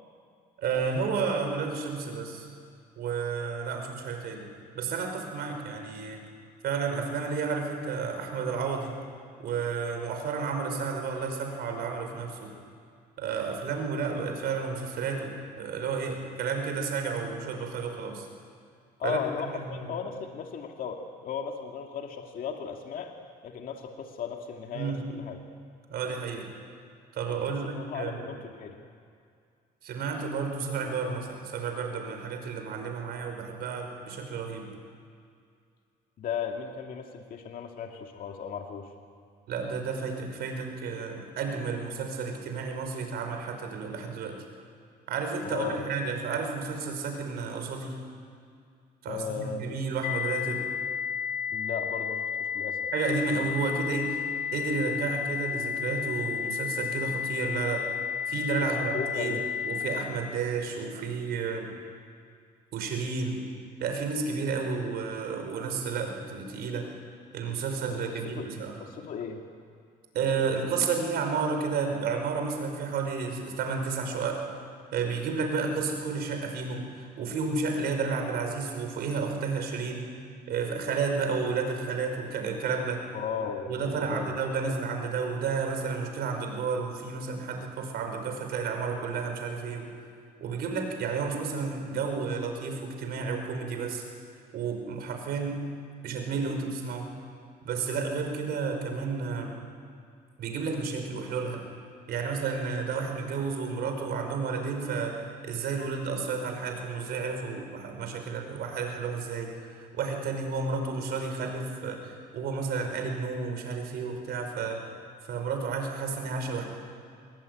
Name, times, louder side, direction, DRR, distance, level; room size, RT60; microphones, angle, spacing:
voice 1, 0.6-2.5 3.0-4.4 4.7-6.2 6.6-8.9 9.4-12.5 13.2-18.3 19.0-19.2 19.5-20.0 24.7-25.1 25.9-26.5 27.1-28.4 29.8-34.6 39.5-44.4 45.1-48.0 49.0-50.6 52.9-54.2 54.5-57.9 58.3-61.7 62.7-63.4 63.8-66.9 67.3-68.8 70.1-74.4 74.9-80.1 80.5-83.0 83.7-89.9 90.4-94.0 94.5-95.6 96.0-97.1 97.6-99.5 100.4-101.6 102.1-105.2 105.4-114.8 115.3-116.6, right 5 dB, 70° right, 4 dB, 5.3 m, -31 dB
voice 2, 19.0-23.1 23.4-25.4 27.5-28.8 36.2-38.9 45.4-45.9 49.1-49.8 51.5-52.8 58.8-59.5 68.3-68.5 68.8-69.4 83.1-84.4, left 7 dB, 55° left, 2 dB, 2.2 m, -36 dB
sound 1, 50.0-60.0, left 8 dB, 80° left, 1.5 m, -32 dB
24.0 x 22.5 x 9.4 m, 2.3 s
cardioid pair, 110°, 17 cm